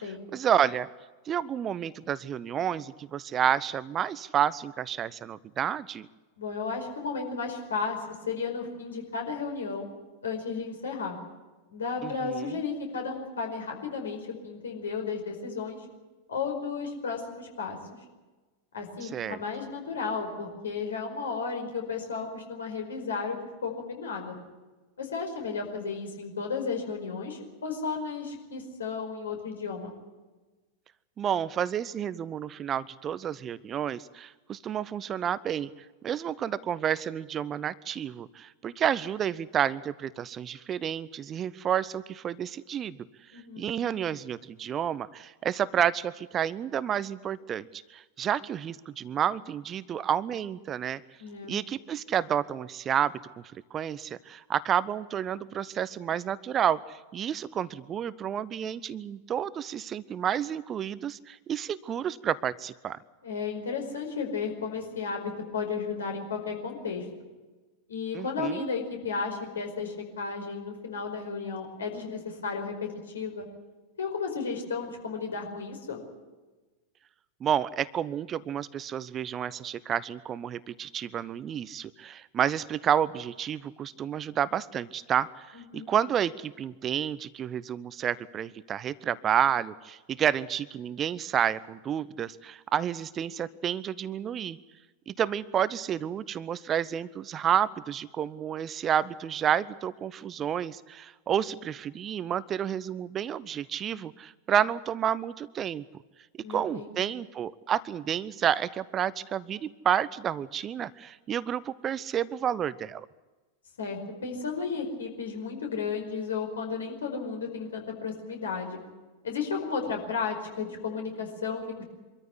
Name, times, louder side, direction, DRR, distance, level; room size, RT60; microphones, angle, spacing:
voice 1, 0.3-0.9 1.3-6.1 12.0-12.5 19.0-19.4 31.2-35.7 36.0-43.0 43.3-51.0 51.5-53.2 53.7-63.0 68.1-68.7 77.4-85.5 85.7-94.6 95.1-105.8 106.5-113.1, right 9 dB, 25° right, 18 dB, 0.7 m, -30 dB
voice 2, 6.4-9.9 10.2-11.2 11.7-15.9 16.3-17.8 18.7-24.4 25.0-29.9 43.3-43.7 51.2-51.5 63.2-67.1 67.9-73.5 74.0-76.0 85.5-85.9 106.4-106.9 113.8-118.8 119.2-121.8, left 5 dB, 65° left, 3 dB, 5.0 m, -33 dB
24.0 x 14.0 x 9.9 m, 1.2 s
figure-of-eight pair, 90°, 0 cm